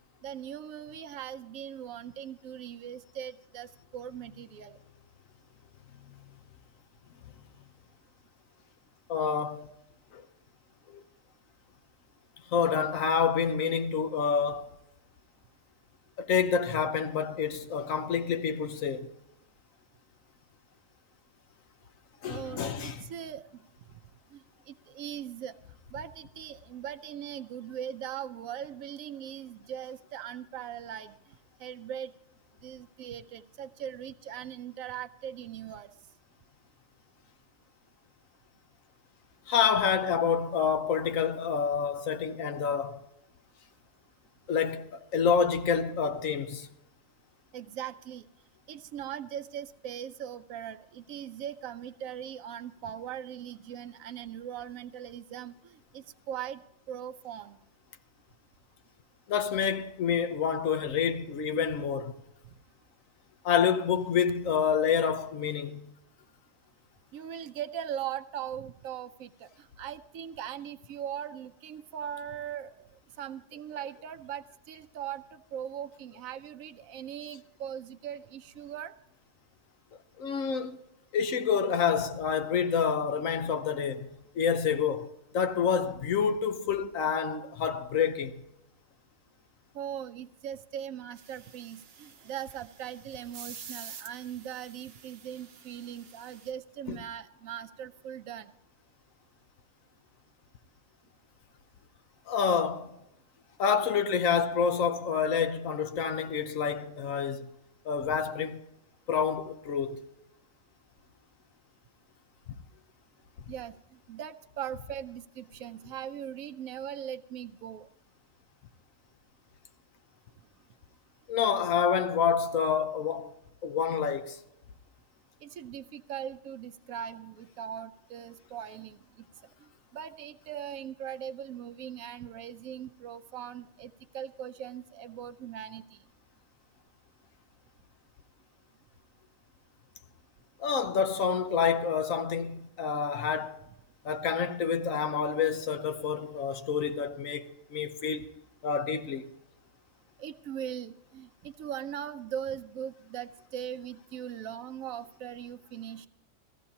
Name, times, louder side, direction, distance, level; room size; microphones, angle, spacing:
voice 1, 0.2-4.8 22.3-23.7 24.3-25.6 25.9-31.2 31.6-32.1 32.6-35.9 47.5-48.3 48.7-57.6 67.1-78.9 89.7-98.5 113.5-117.9 125.4-129.3 129.6-136.0 150.2-156.1, right 9 dB, 85° right, 1.0 m, -40 dB
voice 2, 9.1-9.7 10.1-10.2 10.9-11.0 12.5-14.7 16.2-19.1 22.2-23.1 39.5-43.0 44.5-46.7 59.3-62.1 63.4-65.9 80.2-80.8 81.1-84.1 84.3-88.3 96.9-97.0 102.3-103.0 103.6-107.5 107.8-108.6 109.1-110.0 112.5-112.6 121.3-123.3 123.6-124.4 140.6-143.6 144.0-149.3, left 7 dB, 75° left, 1.3 m, -28 dB
sound 1, 91.2-96.5, right 6 dB, 55° right, 0.9 m, -49 dB
18.0 x 14.5 x 2.8 m
omnidirectional pair, 1.4 m